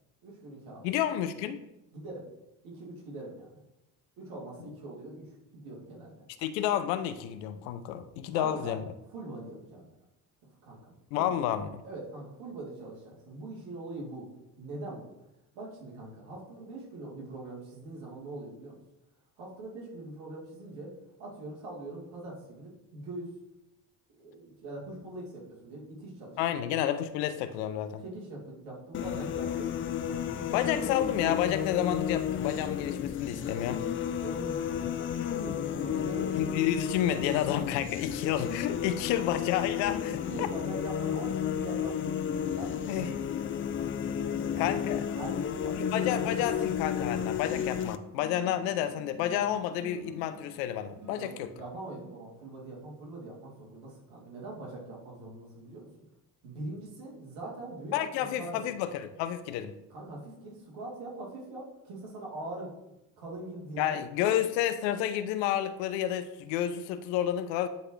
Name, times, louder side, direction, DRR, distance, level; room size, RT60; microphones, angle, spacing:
voice 1, 0.2-0.8 1.9-2.3 2.6-3.5 4.2-6.2 8.3-8.7 9.1-9.9 10.6-11.3 11.8-14.3 14.6-15.1 15.5-18.8 19.4-20.9 21.2-23.3 24.2-26.4 28.0-29.7 30.3-31.1 34.2-36.7 40.1-42.0 42.5-43.0 44.5-46.8 51.1-55.9 56.4-58.7 59.9-62.7 63.2-64.3, right 2 dB, 75° right, -4 dB, 2.6 m, -42 dB
voice 2, 0.8-1.6 6.4-8.8 11.1-11.8 26.4-28.0 30.5-33.8 36.3-40.5 42.9-43.2 44.6-45.0 45.7-51.5 57.9-59.7 63.8-67.7, left 11 dB, 80° left, 11 dB, 0.7 m, -30 dB
sound 1, 28.9-48.0, left 9 dB, 25° left, 0.4 m, -32 dB
sound 2, 43.8-51.6, left 2 dB, 35° right, 2.3 m, -49 dB
10.5 x 3.8 x 3.2 m, 0.90 s
hypercardioid pair, 65°, 49 cm